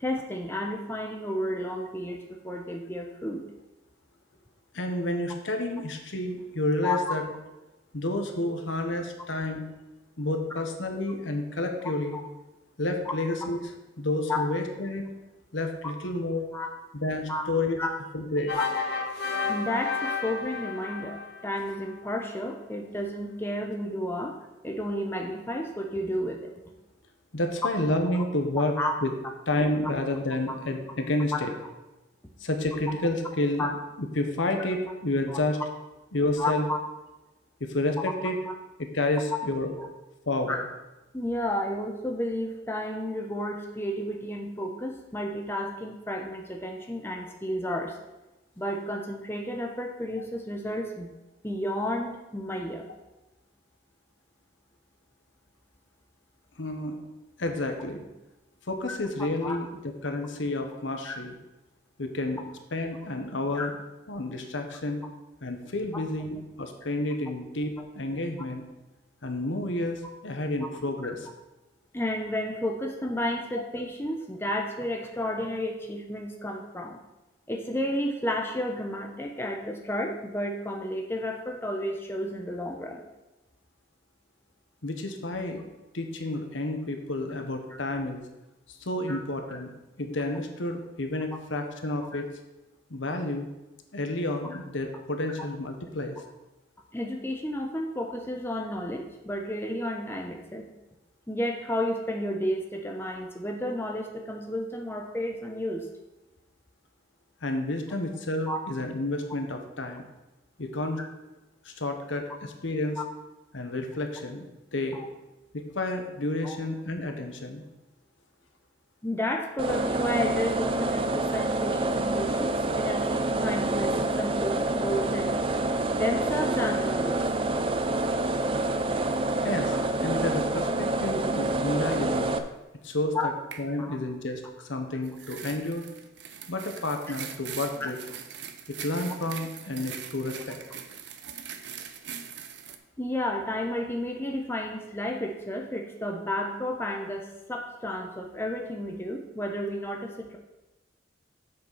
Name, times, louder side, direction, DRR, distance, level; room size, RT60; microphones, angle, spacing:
voice 1, 0.0-3.4 6.8-7.1 12.1-12.2 14.3-14.4 15.8-15.9 16.5-16.7 17.3-17.4 17.8-17.9 18.5-18.7 19.5-24.3 24.6-26.5 28.8-28.9 30.5-30.6 31.3-31.5 33.6-33.7 35.3-35.4 36.4-36.8 38.5-38.6 39.3-39.4 39.8-39.9 40.5-40.6 41.1-47.9 48.6-51.1 51.4-52.9 59.4-59.5 61.0-61.2 63.5-63.7 65.9-66.0 71.0-71.1 71.9-77.0 77.5-83.0 89.1-89.2 89.5-89.6 96.9-100.7 101.3-105.9 108.5-108.6 113.0-113.1 114.9-115.1 116.4-116.6 119.0-125.4 125.9-127.2 133.1-133.3 133.8-134.0 143.0-150.4, left 1 dB, 10° left, 2 dB, 0.8 m, -32 dB
voice 2, 4.7-7.3 7.9-9.6 10.2-12.2 12.8-13.6 14.0-15.1 15.5-16.5 16.9-17.8 18.1-18.6 27.3-29.1 29.5-31.5 32.4-33.7 34.0-35.6 36.1-36.7 37.6-38.3 38.8-39.7 40.3-40.6 56.6-57.0 57.4-58.0 58.7-59.7 60.0-61.3 62.0-62.4 62.7-63.7 64.1-65.0 65.4-68.6 69.2-71.3 73.5-73.6 84.8-85.6 85.9-88.2 88.7-89.7 90.0-92.3 92.9-93.5 93.9-96.2 107.4-110.0 110.6-111.0 111.6-113.0 113.5-114.5 114.7-115.0 115.5-117.6 129.4-132.3 132.8-133.3 133.6-135.8 136.5-138.0 138.7-140.6, left 2 dB, 80° left, 5 dB, 1.2 m, -30 dB
sound 1, 18.5-21.9, left 4 dB, 55° left, 1.7 m, -32 dB
sound 2, 119.6-132.4, right 2 dB, 30° right, 0.5 m, -27 dB
sound 3, 131.5-131.6 131.9-132.2 133.5-133.7 135.0-142.8, right 8 dB, 65° right, 0.7 m, -41 dB
7.7 x 6.8 x 5.6 m, 1.0 s
head